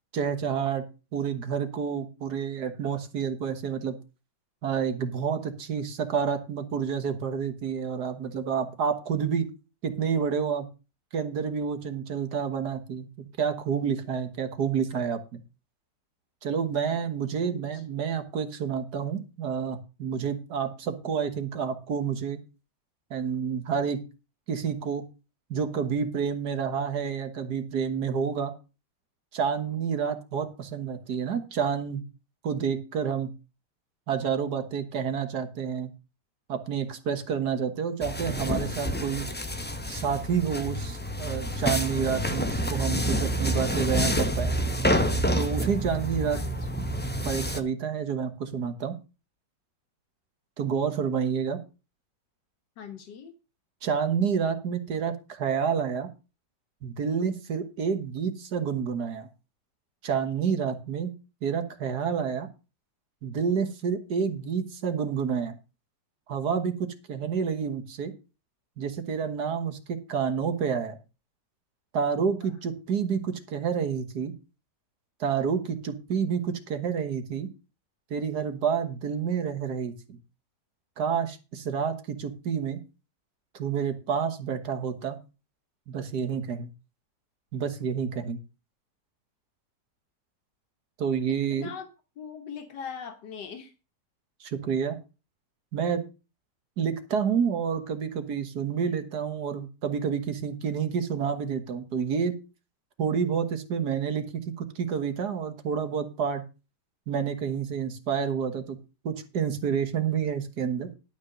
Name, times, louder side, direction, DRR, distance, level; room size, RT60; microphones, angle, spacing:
voice 1, 0.1-0.8 1.1-4.0 4.6-9.5 9.8-10.7 11.1-13.1 13.4-15.4 16.4-22.4 23.1-24.0 24.5-25.0 25.5-28.5 29.3-32.0 32.4-33.3 34.1-35.9 36.5-39.3 39.9-44.5 45.4-46.4 47.2-48.9 50.6-51.6 53.8-56.1 56.8-59.3 60.0-61.1 61.4-62.5 63.2-65.6 66.3-68.1 68.8-71.0 71.9-74.3 75.2-77.5 78.1-80.2 81.0-82.8 83.5-85.2 85.9-86.7 87.5-88.4 91.0-91.7 94.4-95.0 95.7-96.0 96.8-102.4 103.0-106.4 107.1-108.8 109.0-110.9, right 7 dB, 70° right, 8 dB, 1.9 m, -29 dB
sound 1, 38.0-47.6, equal, 10° left, 0.5 m, -28 dB
voice 2, 46.3-46.7 52.8-53.3 91.5-91.9 92.2-93.7, left 7 dB, 85° left, 6 dB, 1.7 m, -40 dB
12.0 x 5.2 x 6.4 m, 0.31 s
omnidirectional pair, 1.8 m